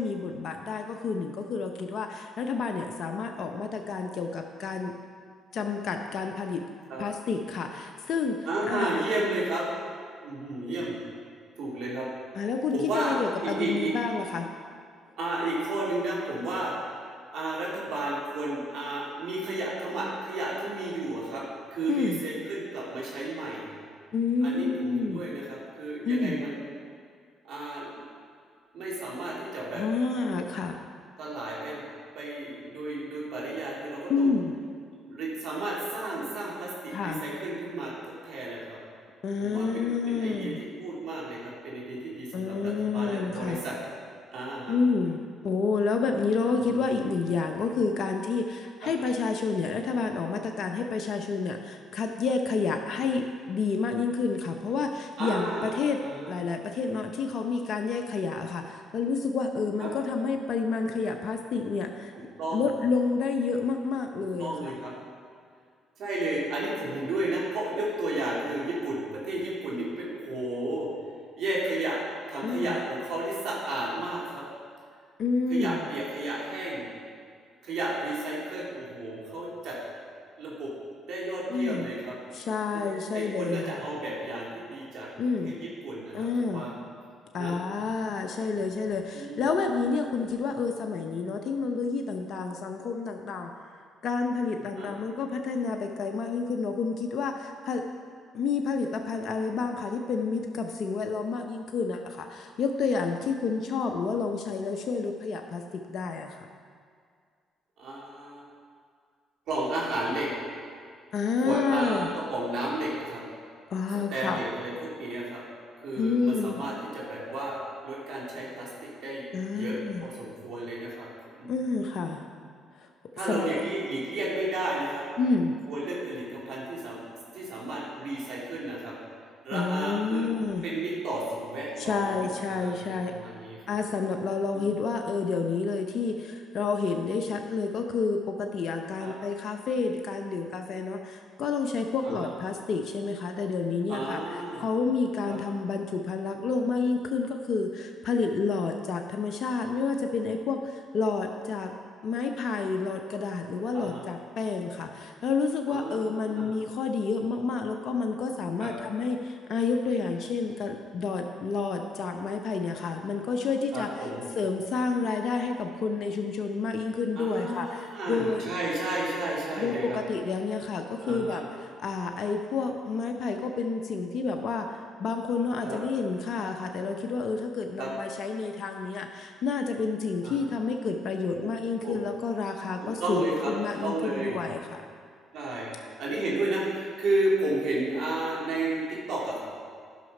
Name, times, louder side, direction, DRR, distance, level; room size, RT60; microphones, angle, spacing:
voice 1, 0.0-4.9 5.5-6.6 7.0-8.4 8.7-8.9 12.3-14.5 21.9-22.2 24.1-25.2 26.0-26.4 29.8-30.8 34.1-34.5 36.9-37.2 39.2-40.6 42.3-43.6 44.7-56.0 56.3-62.1 62.5-64.7 72.4-72.8 75.2-75.9 81.5-81.8 82.3-83.9 85.2-85.6 86.1-86.6 87.3-93.5 94.0-97.8 98.3-105.6 105.9-106.4 111.1-112.1 113.7-114.4 116.0-116.6 119.3-120.1 121.5-122.3 122.8-122.9 123.3-123.5 125.2-125.6 129.5-130.7 131.8-133.1 133.7-151.7 152.0-164.1 164.4-168.5 169.6-184.8, left 4 dB, 60° left, 4 dB, 0.7 m, -29 dB
voice 2, 8.5-9.7 10.2-10.9 11.6-12.1 12.7-13.9 15.2-21.4 21.7-23.7 24.4-26.6 27.4-28.0 28.7-29.8 31.2-31.9 32.1-34.4 35.0-37.9 38.2-38.8 39.4-40.5 40.8-43.8 44.3-44.7 46.7-47.1 48.8-48.9 55.2-55.7 56.0-56.3 59.8-59.9 62.1-62.7 64.4-64.9 66.0-70.9 71.4-74.4 75.5-76.9 77.6-79.8 80.4-80.7 81.1-82.1 83.1-85.1 85.4-86.7 87.3-87.5 89.1-89.5 94.7-94.9 107.8-108.4 109.5-110.3 111.4-113.2 114.1-115.4 115.8-119.3 119.5-121.1 121.3-121.5 123.1-125.0 125.7-127.0 127.3-128.9 129.4-130.3 130.6-133.6 134.5-134.9 139.0-139.1 142.0-142.3 143.9-144.7 145.3-145.4 153.7-154.0 155.7-156.5 158.6-158.7 163.7-164.2 167.1-170.0 171.0-171.4 175.6-175.8 177.8-177.9 180.2-180.5 181.8-182.0 182.8-183.5 183.8-184.4 185.3-189.4, right 1 dB, 70° right, -4 dB, 2.8 m, -32 dB
11.0 x 5.9 x 5.4 m, 2.1 s
supercardioid pair, 60°, 0 cm